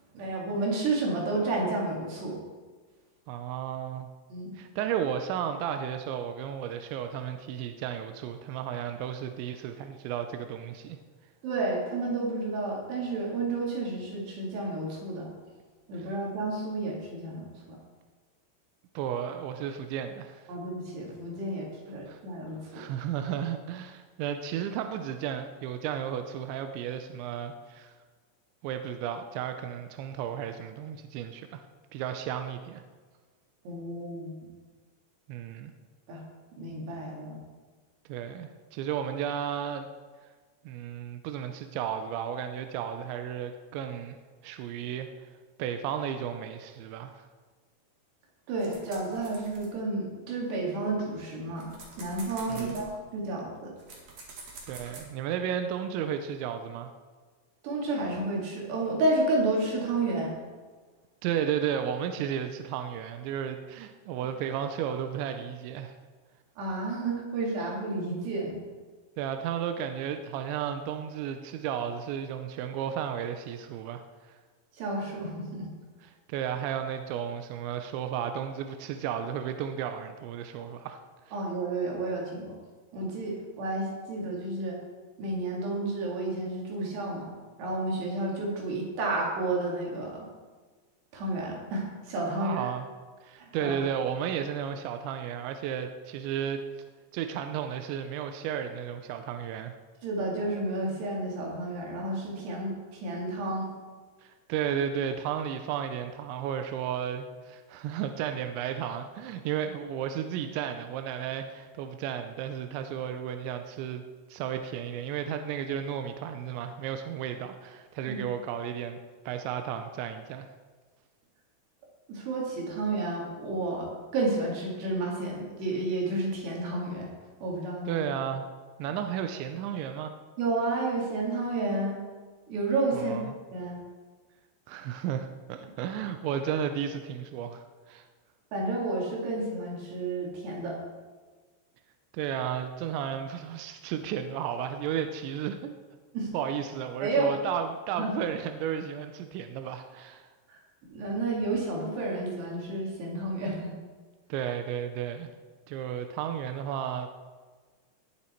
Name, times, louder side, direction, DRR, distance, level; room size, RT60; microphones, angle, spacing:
voice 1, 0.1-2.4 4.3-4.5 11.4-15.3 15.9-17.8 20.5-22.8 33.6-34.3 36.1-36.2 36.6-37.4 48.5-52.9 53.1-53.7 57.6-60.3 66.6-68.6 74.7-75.7 81.3-82.5 82.9-84.8 85.2-87.3 87.6-90.3 91.1-92.7 93.4-93.8 100.0-103.7 118.1-118.2 122.1-123.9 124.1-127.1 127.4-128.1 128.9-129.0 130.4-132.0 132.5-133.3 133.5-133.8 138.5-140.8 146.1-146.3 147.0-147.3 148.0-148.1 150.5-150.6 150.9-153.7, right 2 dB, 70° right, -2 dB, 4.5 m, -31 dB
voice 2, 3.3-4.1 4.6-11.0 16.0-16.1 19.0-20.5 22.1-22.2 22.7-28.0 28.6-31.6 31.9-32.8 35.3-35.7 38.1-39.9 40.6-44.2 44.4-45.1 45.6-47.3 52.5-52.8 54.7-56.9 61.2-66.0 69.2-74.4 76.0-81.0 81.3-81.4 92.3-92.9 93.2-96.6 97.1-99.7 104.2-119.0 119.3-120.5 127.9-128.5 128.8-130.1 132.9-133.2 134.7-138.1 142.1-145.8 146.3-150.3 154.3-155.3 155.7-157.1, right 9 dB, 85° right, 7 dB, 3.0 m, -33 dB
sound 1, 48.6-50.4 50.9-55.0, right 3 dB, 50° right, 2.5 m, -47 dB
18.0 x 7.3 x 4.5 m, 1.4 s
omnidirectional pair, 5.2 m